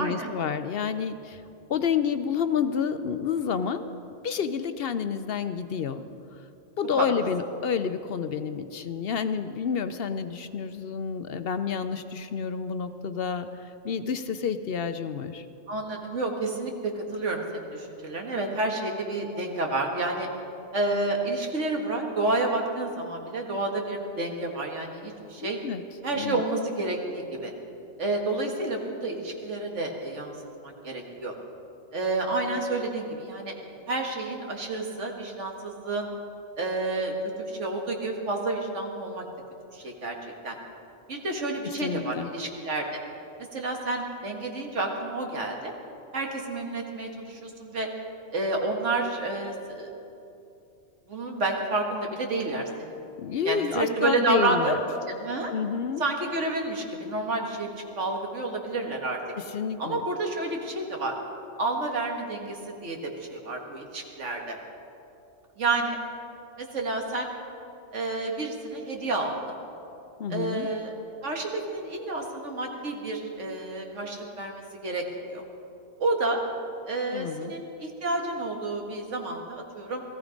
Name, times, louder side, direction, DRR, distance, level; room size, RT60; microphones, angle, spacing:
voice 1, 0.0-1.4 1.7-3.9 4.2-6.0 6.8-15.5 25.4-25.8 26.1-26.4 41.8-42.3 53.2-54.8 55.5-56.0 59.4-60.0 70.2-70.7 77.1-77.5, left 7 dB, 60° left, 10 dB, 0.8 m, -29 dB
voice 2, 15.7-20.3 20.7-25.6 26.0-27.5 28.0-30.3 30.6-31.3 31.9-33.5 33.9-36.1 36.6-37.1 37.4-39.2 39.7-40.6 41.1-42.8 43.5-45.7 46.1-47.9 48.3-49.9 51.1-52.9 53.5-54.7 55.1-55.5 56.0-59.2 59.8-61.1 61.6-64.6 65.6-66.0 66.6-67.3 67.9-69.6 70.3-70.9 71.2-75.4 76.0-76.4 76.9-80.0, right 2 dB, 80° right, 2 dB, 2.0 m, -30 dB
17.5 x 15.0 x 5.2 m, 2.7 s
omnidirectional pair, 1.2 m